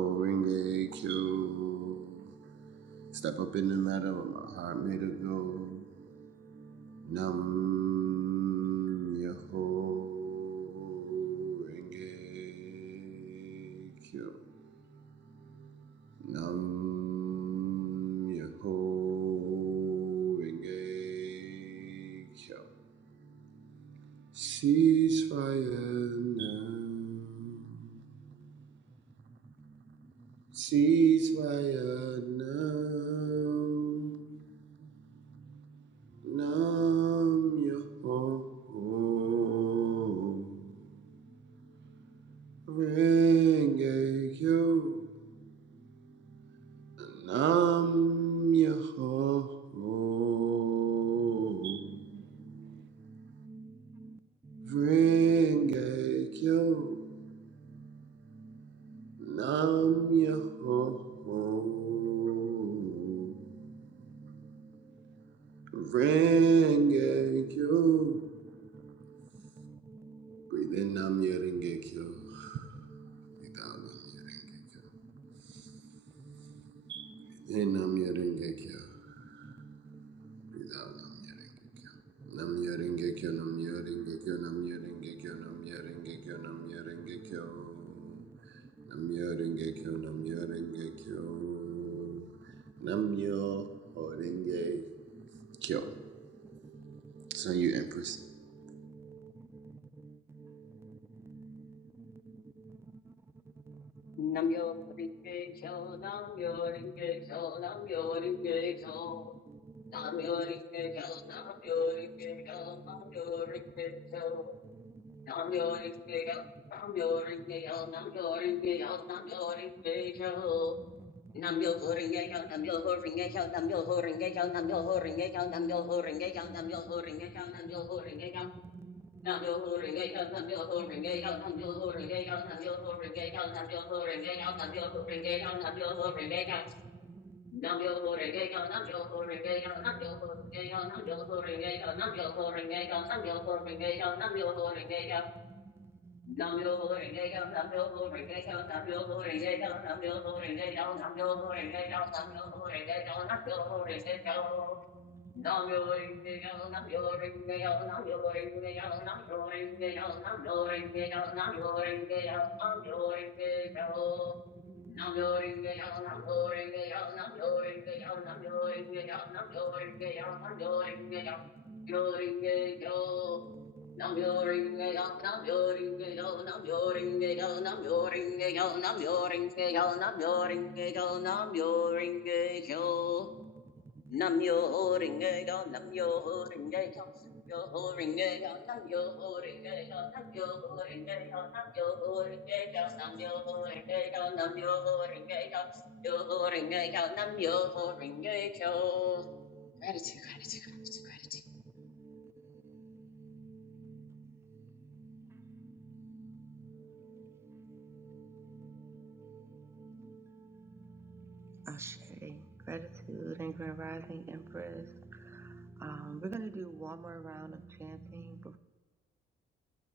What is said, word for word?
Renge Kyo. Step up in the matter with my heart made of gold. Nam Myoho Renge Kyo. Nam Myoho Renge Kyo. Ceasefire now. Ceasefire now. Nam Myoho Renge Kyo. Nam Myoho Renge Kyo. Nam Myoho Renge Kyo. Breathe in Nam Myoho Renge Kyo. Breathe out Nam Myoho Renge Kyo. Breathe in Nam Myoho Renge Kyo. Breathe out Nam Myoho Renge Kyo. Nam Myoho Renge Kyo. Nam Myoho Renge Kyo. Nam Myoho Renge Kyo. Nam Myoho Renge Kyo. Nam Myoho Renge Kyo. Nam Myoho Renge Kyo. Nam Myoho Renge Kyo. Nam Myoho Renge Kyo. It's on you, Empress. Nam Myoho Renge Kyo. Nam Myoho Renge Kyo. Nam Myoho Renge Kyo. Nam Myoho Renge Kyo. Nam Myoho Renge Kyo. Nam Myoho Renge Kyo. Nam Myoho Renge Kyo. Nam Myoho Renge Kyo. Nam Myoho Renge Kyo. Nam Myoho Renge Kyo. Nam Myoho Renge Kyo. Nam Myoho Renge Kyo. Nam Myoho Renge Kyo. Nam Myoho Renge Kyo. Nam Myoho Renge Kyo. Nam Myoho Renge Kyo. Nam Myoho Renge Kyo. Nam Myoho Renge Kyo. Nam Myoho Renge Kyo. Nam Myoho Renge Kyo. Nam Myoho Renge Kyo. Nam Myoho Renge Kyo. Nam Myoho Renge Kyo. Nam Myoho Renge Kyo. Nam Myoho Renge Kyo. Nam Myoho Renge Kyo. Nam Myoho Renge Kyo. Nam Myoho Renge Kyo. Nam Myoho Renge Kyo. Nam Myoho Renge Kyo. Nam Myoho Renge Kyo. Nam Myoho Renge Kyo. Nam Myoho Renge Kyo. Nam Myoho Renge Kyo. Nam Myoho Renge Kyo. Nam Myoho Renge Kyo. Nam Myoho Renge Kyo. Nam Myoho Renge Kyo. Nam Myoho Renge Kyo. Nam Myoho Renge Kyo. Nam Myoho Renge Kyo. Nam Myoho Renge Kyo. Nam Myoho Renge Kyo. Nam Myoho Renge Kyo. Nam Myoho Renge Kyo. Nam Myoho Renge Kyo. Nam Myoho Renge Kyo. Nam Myoho Renge Kyo. Nam Myoho Renge Kyo. Nam Myoho Renge Kyo. Nam Myoho Renge Kyo. Myoho Renge Kyo. Nam Myoho Renge Kyo. Nam Myoho Renge Kyo. Nam Myoho Renge Kyo. Nam Myoho Renge Kyo. Nam Myoho Renge Kyo. Nam Myoho Renge Kyo. Nam Myoho Renge Kyo. Nam Myoho Renge Kyo. Nam Myoho Renge Kyo. Myoho Renge Kyo. Nam Myoho Renge Kyo. Nam Myoho Renge Kyo. Nam Myoho Renge Kyo. Nam Myoho Renge Kyo. Nam Myoho Renge Kyo. Myoho Renge Kyo. Nam Myoho Renge Kyo. Gratitude, gratitude, gratitude, gratitude. Ashe, gratitude and grand rising, Empress. Um, we're going to do one more round of chanting before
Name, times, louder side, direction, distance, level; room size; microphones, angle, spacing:
voice 1, 0.0-2.3 3.2-6.1 7.0-14.3 16.2-22.6 24.3-28.0 30.5-34.9 36.2-41.1 42.7-45.1 47.0-52.8 54.7-57.0 59.2-64.1 65.7-68.2 70.5-72.8 73.5-74.4 75.5-75.7 76.3-79.6 80.5-81.5 82.3-88.2 88.9-92.5 92.8-94.9 95.6-95.9 96.4-96.8 97.3-98.3 98.7-98.8, right 7 dB, 65° right, 0.6 m, -31 dB
voice 2, 104.2-109.4 109.9-114.5 115.3-120.8 121.3-128.5 129.2-136.7 137.5-145.3 146.3-154.8 155.3-164.4 164.9-171.4 171.9-173.4 174.0-183.3 184.1-187.1 187.5-199.2 199.8-201.4, left 7 dB, 50° left, 0.5 m, -35 dB
voice 3, 213.2-214.0 214.5-214.7 215.8-215.9 216.3-216.9, right 4 dB, 15° right, 0.3 m, -40 dB
11.0 x 5.9 x 2.8 m
cardioid pair, 90°, 20 cm